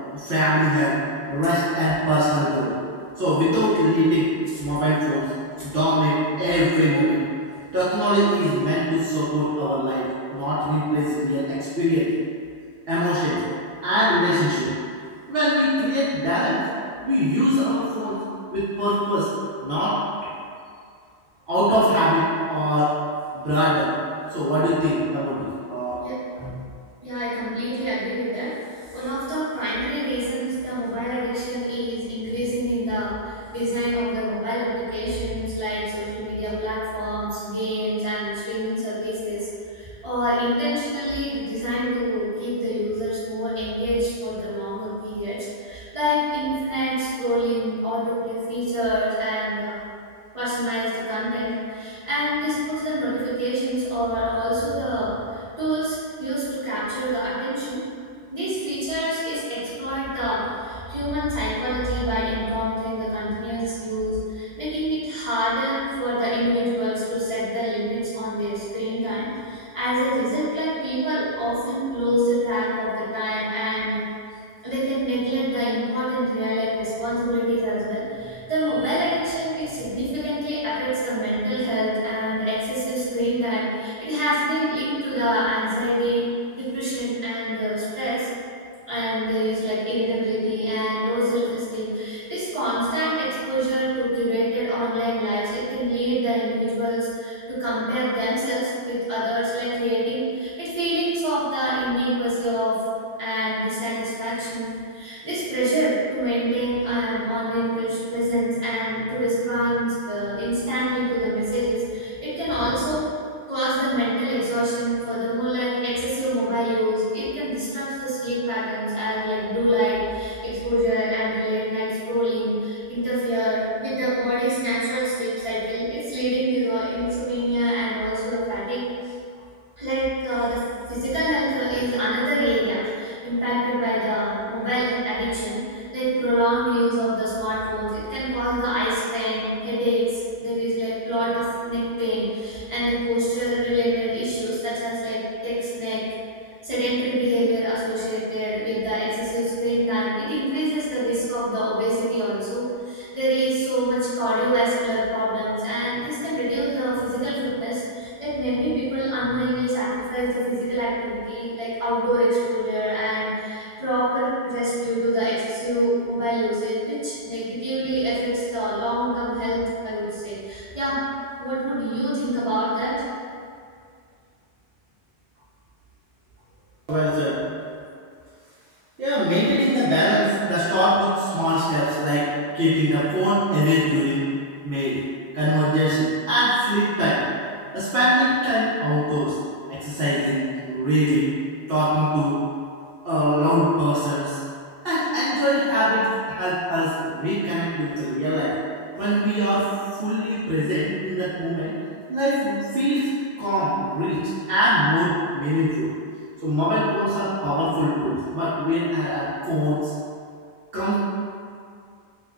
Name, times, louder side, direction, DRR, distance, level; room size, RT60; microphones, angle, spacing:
voice 1, 0.1-1.0 1.3-2.7 3.2-4.3 4.6-5.3 5.6-7.2 7.7-12.1 12.9-13.4 13.8-14.7 15.3-16.6 17.0-18.2 18.5-19.3 19.6-20.0 21.5-22.9 23.3-23.9 24.3-26.0 176.9-177.4 179.0-184.3 184.6-185.0 185.3-187.2 187.7-189.4 189.7-191.3 191.7-192.4 193.0-194.4 194.8-198.5 198.9-201.7 202.1-203.1 203.4-204.2 204.5-205.9 206.4-209.9 210.7-211.0, equal, 70° right, -10 dB, 0.8 m, -22 dB
voice 2, 26.0-26.6 27.0-49.8 50.3-57.8 58.3-74.0 74.6-86.3 86.5-88.3 88.9-102.7 103.2-113.1 113.5-129.1 129.8-130.6 130.9-140.0 140.4-146.0 146.6-171.0 171.4-173.0, equal, 35° right, -12 dB, 1.1 m, -25 dB
2.5 x 2.1 x 3.5 m, 2.3 s
omnidirectional pair, 1.0 m